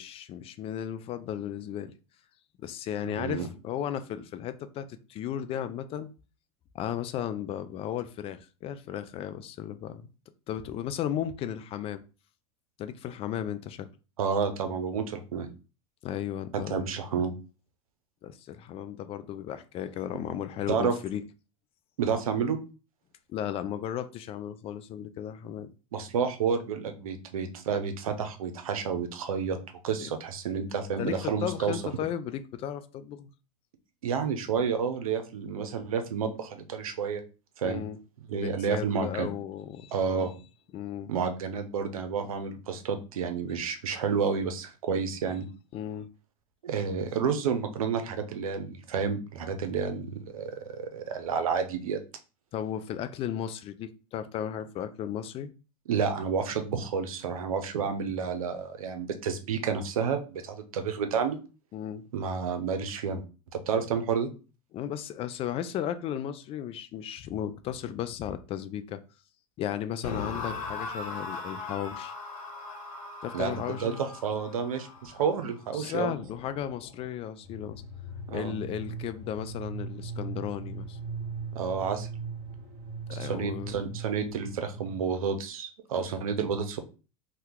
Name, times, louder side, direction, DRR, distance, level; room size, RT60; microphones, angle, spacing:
voice 1, 0.0-1.9 2.6-6.1 6.7-10.1 10.5-12.0 12.8-13.9 16.0-16.9 18.2-21.2 23.3-25.7 30.0-30.1 31.0-33.3 37.6-38.0 38.3-40.3 40.7-41.1 45.7-46.1 52.5-55.5 61.7-62.0 64.7-69.0 69.6-72.1 73.2-74.0 75.7-77.8 78.3-81.0 83.1-83.8, left 10 dB, 35° left, 11 dB, 0.3 m, -35 dB
voice 2, 14.2-15.5 16.5-17.3 20.7-20.9 22.0-22.6 25.9-29.6 29.8-31.8 34.0-37.2 37.6-37.8 38.3-39.3 39.9-40.3 41.1-45.5 46.6-52.0 55.9-61.4 62.1-63.2 63.5-64.3 73.3-73.5 73.8-76.1 78.3-78.5 81.5-82.1 83.1-86.8, right 6 dB, 90° right, 8 dB, 0.6 m, -30 dB
sound 1, 70.0-77.1, left 4 dB, 80° left, 1.0 m, -40 dB
sound 2, 77.4-85.3, right 4 dB, 60° right, 1.3 m, -39 dB
2.8 x 2.3 x 3.5 m, 0.34 s
hypercardioid pair, 110°, 18 cm